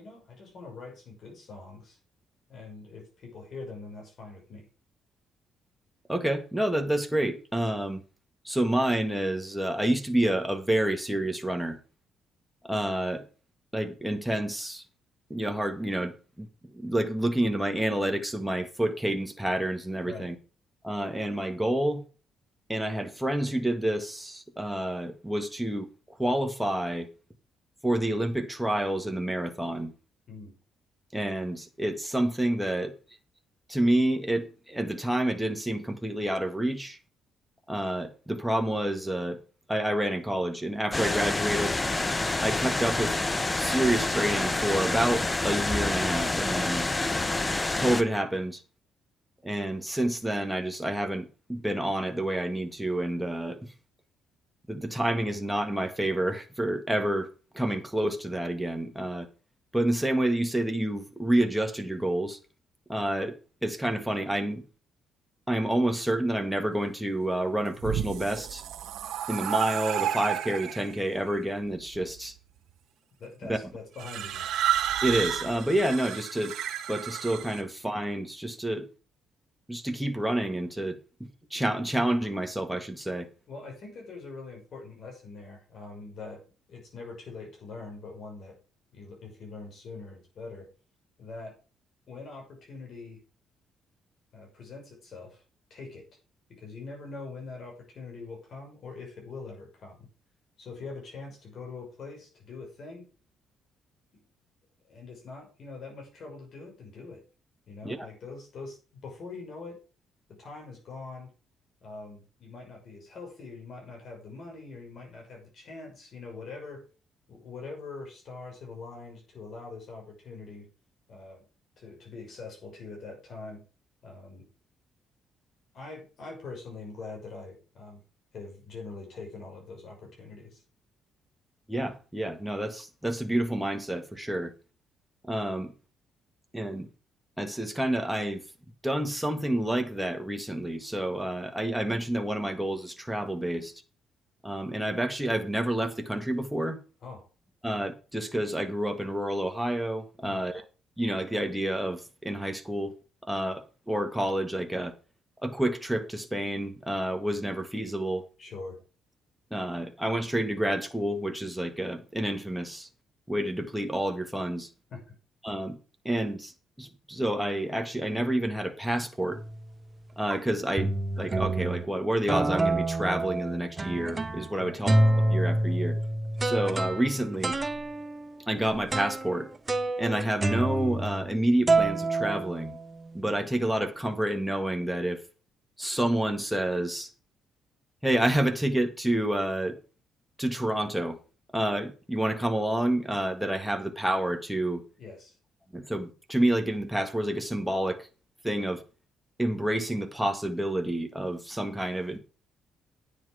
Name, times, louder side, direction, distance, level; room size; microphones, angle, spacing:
voice 1, 0.0-2.0 2.5-4.7 20.0-20.3 30.3-30.5 73.2-74.5 83.5-86.4 86.7-88.6 88.9-90.7 91.2-91.6 92.1-93.2 94.3-95.4 95.7-96.1 96.6-100.1 100.6-103.1 104.1-104.2 104.9-107.2 107.7-109.8 110.3-111.3 111.8-116.8 117.3-120.7 121.1-121.4 121.8-123.6 124.0-124.5 125.7-128.0 128.3-130.6 147.0-147.3 150.2-150.4 158.4-158.8 164.9-165.1 174.6-174.8 195.0-195.4, left 3 dB, 55° left, 6.0 m, -43 dB
voice 2, 6.1-8.0 8.5-11.8 12.6-13.3 13.7-14.8 15.3-16.5 16.7-20.4 20.8-22.0 22.7-25.9 26.2-27.1 27.8-29.9 31.1-32.9 33.7-37.0 37.7-39.4 39.7-41.8 42.4-43.2 43.6-46.9 47.8-48.6 49.4-53.7 54.7-57.3 57.5-59.3 59.7-62.4 62.9-64.6 65.5-68.6 69.3-72.3 73.5-73.6 75.0-76.6 76.9-78.9 79.7-81.0 81.5-83.3 107.8-108.1 131.7-134.5 135.3-135.7 136.5-136.9 137.4-138.4 138.8-143.7 144.4-146.8 147.6-150.6 151.0-153.0 153.2-155.0 155.4-158.3 159.5-162.9 163.3-164.7 165.4-165.8 166.1-166.5 166.8-169.4 170.2-170.9 171.2-174.9 175.3-176.0 176.4-177.6 178.5-179.5 180.0-182.8 183.1-185.2 185.8-187.1 188.0-189.8 190.4-191.2 191.5-194.8 195.7-198.1 198.4-198.8 199.4-202.2, right 1 dB, 5° right, 1.7 m, -29 dB
sound 1, 40.9-48.0, left 2 dB, 20° left, 0.8 m, -28 dB
sound 2, 67.6-71.0 71.9-72.4 74.0-77.6, right 10 dB, 70° right, 1.2 m, -31 dB
sound 3, 169.3-169.7 170.3-170.4 170.8-171.8 172.3-174.5 174.9-181.4 181.7-183.1, right 2 dB, 25° right, 0.9 m, -27 dB
9.6 x 7.5 x 4.9 m
cardioid pair, 85°, 0 cm